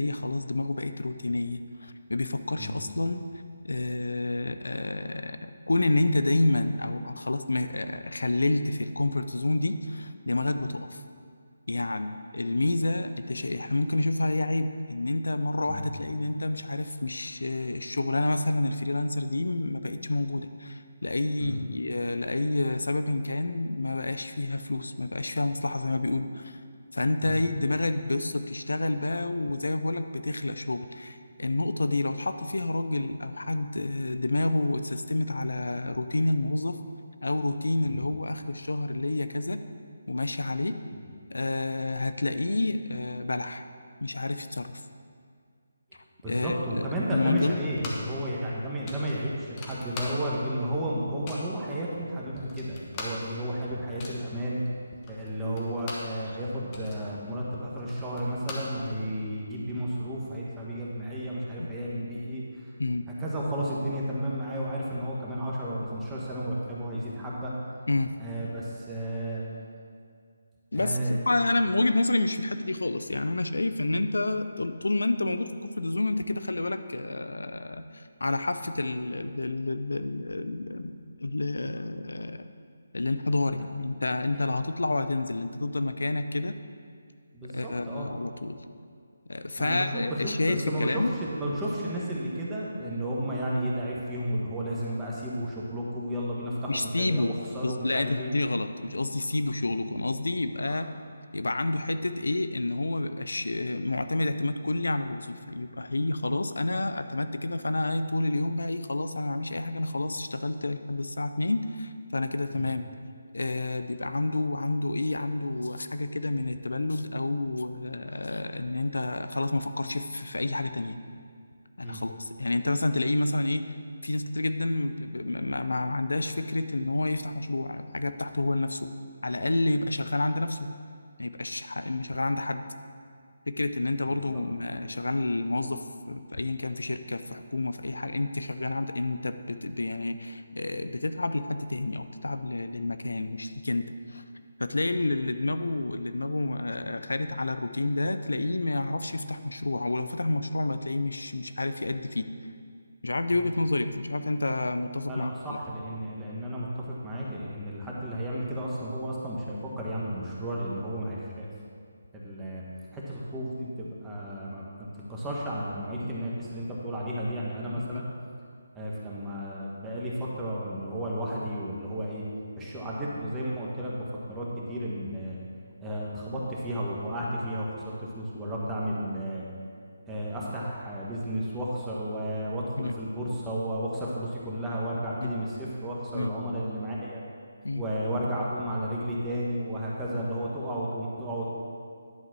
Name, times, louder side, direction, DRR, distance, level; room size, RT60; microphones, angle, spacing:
voice 1, 0.0-3.2 3.6-11.0 11.7-26.6 26.9-36.8 37.2-39.6 40.1-40.7 41.3-43.6 44.0-44.7 46.3-47.6 61.6-61.7 62.8-63.1 67.9-68.1 70.7-80.9 81.2-82.5 82.9-86.5 87.5-88.6 89.3-91.1 96.7-97.3 97.6-100.9 101.3-112.8 113.3-121.0 121.8-123.6 124.0-128.9 129.2-130.6 131.2-132.6 133.5-135.8 136.1-144.2 144.6-152.3 153.0-155.6 167.8-168.0 182.8-182.9 185.2-185.3 186.1-186.3 187.6-187.8, left 2 dB, 85° left, 9 dB, 0.5 m, -29 dB
voice 2, 46.2-54.6 55.1-62.4 63.2-67.5 68.2-69.4 70.7-71.2 87.3-88.1 89.6-98.3 100.6-100.8 112.5-112.7 121.8-122.0 134.0-134.2 153.3-153.5 155.0-161.5 162.1-162.6 162.9-164.6 165.1-168.1 168.7-172.2 172.6-174.0 174.3-175.4 175.8-179.5 180.1-187.2 187.7-191.5, equal, 10° right, -5 dB, 1.2 m, -32 dB
sound 1, 47.4-48.2 48.5-48.6 48.9-50.5 50.8-51.6 52.1-52.2 52.4-56.2 56.5-59.3, left 3 dB, 25° left, 1.2 m, -41 dB
10.5 x 4.0 x 6.2 m, 2.2 s
figure-of-eight pair, 160°, 0 cm